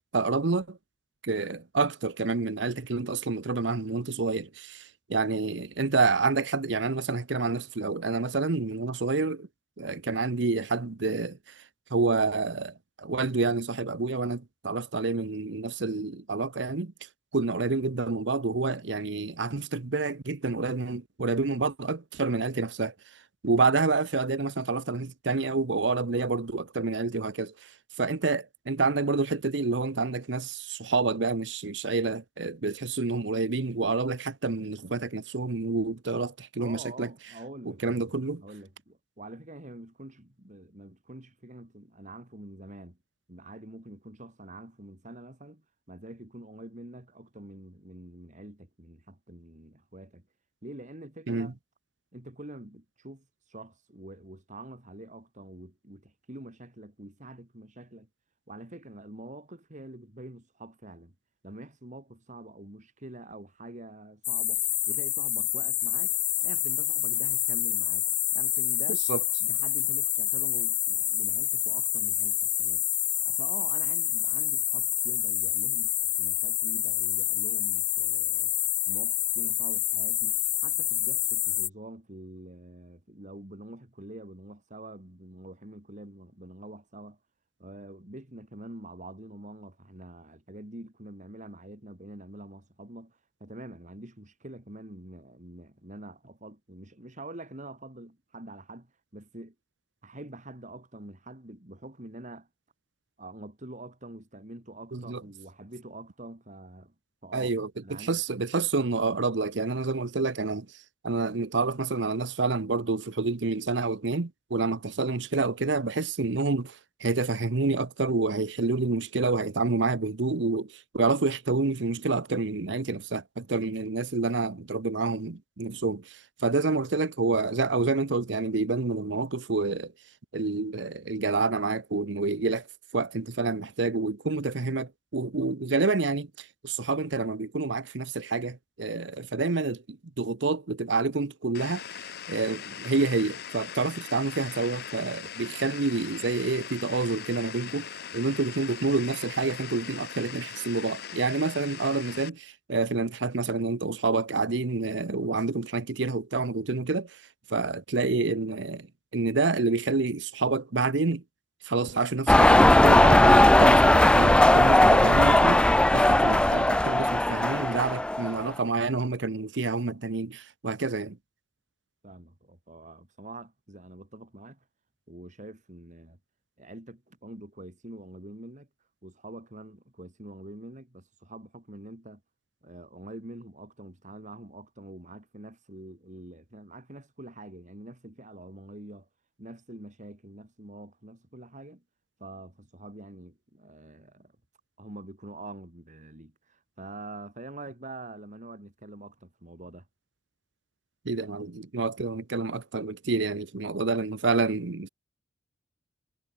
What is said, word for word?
اقرب لك اكتر كمان من عيلتك اللي انت اصلا متربي معاهم من وانت صغير. يعني انت عندك حد، يعني انا مثلا هتكلم عن نفسي في الاول. انا مثلا من وانا صغير آه، كان عندي حد، آه، هو والده يعني صاحب ابويا، وانا اتعرفت عليه من نفس العلاقه يعني. كنا قريبين جدا من بعض، وهو يعني قعدنا فتره كبيره جدا قريب من قريبين من بعض اكتر من عيلتي نفسها. وبعدها بقى في اعدادي مثلا اتعرفت على ناس تانية وبقوا اقرب ليا برضو اكتر من عيلتي وهكذا. فانت انت عندك برضو الحته دي، اللي هو انت عندك ناس صحابك بقى، مش مش عيله، آه، بتحس انهم قريبين واقرب لك حتى من اخواتك نفسهم، وبتعرف تحكي لهم اه مشاكلك اه هقول لك والكلام ده كله. هقول لك وعلى فكره هي ما بتكونش ب... ما بتكونش فكره انت انا عارفه من زمان. عادي ممكن يكون شخص انا عارفه من سنه مثلا، مع ذلك يكون قريب منك اكتر من من من عيلتك، من حتى من اخواتك. ليه؟ لان الفكره، امم. انت كل ما بتشوف شخص و- وتتعرف عليه اكتر وت- وتحكي له مشاكلك ويساعدك في مشاكلك. وعلى فكرة المواقف هي اللي بتبين الصحاب فعلا. لما يحصل موقف صعب او مشكلة او حاجة صعبة وتلاقي صاحبك واقف معاك، اعرف ان ده صاحبك ده هيكمل معاك. اعرف ان ده بالظبط. ده حد انت ممكن تعتبره من عيلتك واكتر من عيلتك كمان. فاه انا عندي عندي صحاب كتير بلجأ لهم في في مشاكلي، بلجأ لهم في في مواقف كتير صعبة في حياتي. حتى في الضحك وفي الهزار، في, ال- في لو بنروح الكلية بنروح سوا، بنروحين من الكلية بن- بنروح سوا. آه، بيتنا كمان مع بعضينا مرة، فاحنا الحاجات دي كنا بنعملها مع عيلتنا وبقينا نعملها مع صحابنا. فتمام انا ما عنديش مشكلة كمان ان ان إن انا افضل، مش مش هقول لك ان انا افضل حد على حد، بس احب حد اكتر من حد بحكم ان انا قربت له اكتر واستأمنته اكتر بالظبط. وحبيته اكتر. ف فاه ايوه، بت- انا عندي. بتحس بتحس انه اقرب لك. يعني انا زي ما قلت لك، انا انا متعرف مثلا على الناس فعلا برضو في الحدود دي من سنه او اتنين، ولما بتحصل لي مشكله او كده بحس انهم هيتفهموني اكتر وهيحلوا لي المشكله وهيتعاملوا معايا بهدوء و... ويعرفوا يحتووني في المشكله اكتر من عيلتي نفسها، اكتر من الناس اللي انا متربي معاهم نفسهم. فده زي ما قلت لك، هو زي او زي ما انت قلت، يعني بيبان من المواقف والجدعنه معاك، وانه يجي لك في وقت انت فعلا محتاجه ويكون متفهمك. و- وغالبا يعني الصحاب انت لما بيكونوا معاك في نفس الحاجه، آه، فدايما الضغوطات بتبقى عليكم انتوا كلها، آه، هي هي، فبتعرفوا تتعاملوا فيها سوا، فبيخلي زي ايه، في تآزر كده ما بينكم، ان انتوا الاثنين بتمروا بنفس الحاجه، فانتوا الاثنين اكتر الاثنين حاسين ببعض. يعني مثلا اقرب مثال، آه، في الامتحانات مثلا، ان انت واصحابك قاعدين، آه، وعندكم امتحانات كتيره وبتاع ومضغوطين وكده، فتلاقي ان ان ده اللي بيخلي صحابك بعدين خلاص عاشوا نفس الحاجه، فانتوا مثلا اكتر ناس متفاهمين فيه، دخلت الامتحان اكتر ناس متفاهمين ودعمك من علاقه معينه هم كانوا فيها هم التانيين، وهكذا يعني. فاهمك اه. فبصراحة زي أنا بتفق معاك، وشايف إن عيلتك برضه كويسين وقريبين منك، وصحابك كمان كويسين وقريبين منك. بس الصحاب بحكم إن أنت آه، قريب منهم أكتر وبتتعامل معاهم أكتر ومعاك في نفس ال... ال... معاك في نفس كل حاجة، يعني نفس الفئة العمرية، نفس المشاكل، نفس المواقف، نفس كل حاجة. ف... فالصحاب يعني آه، هما بيكونوا أقرب ليك. ف... فإيه رأيك بقى لما نقعد نتكلم أكتر في الموضوع ده؟ ايه ده يا معلم؟ نقعد كده ونتكلم اكتر بكتير يعني في الموضوع ده، لانه فعلا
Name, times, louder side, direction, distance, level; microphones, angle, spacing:
voice 1, 0.1-0.8 1.2-9.5 9.8-11.4 11.9-16.9 17.3-22.9 23.4-27.7 28.0-37.1 37.6-38.4 51.3-51.5 69.1-69.2 104.9-105.2 107.3-110.7 111.0-129.9 130.3-132.7 132.9-141.8 142.3-157.2 157.5-158.9 159.1-161.2 161.6-165.6 165.9-171.2 201.0-204.9, right 3 dB, 70° right, 0.9 m, -28 dB
voice 2, 36.6-43.0 43.3-50.3 50.6-51.5 52.1-58.1 58.5-61.1 61.4-66.2 66.4-68.1 68.3-69.0 69.4-72.8 73.2-75.9 76.2-78.5 78.9-87.2 87.6-99.6 100.0-102.5 103.2-107.0 107.2-107.5 107.8-108.2 172.0-174.6 175.1-176.2 176.6-178.7 179.0-182.2 182.6-189.1 189.4-191.8 192.2-194.3 194.8-199.9, right 1 dB, 40° right, 3.3 m, -45 dB
sound 1, 64.2-81.7, left 14 dB, 45° left, 1.4 m, -27 dB
sound 2, 141.5-152.3, left 8 dB, 60° left, 1.0 m, -40 dB
sound 3, 162.3-168.5, left 1 dB, 5° left, 0.3 m, -18 dB
head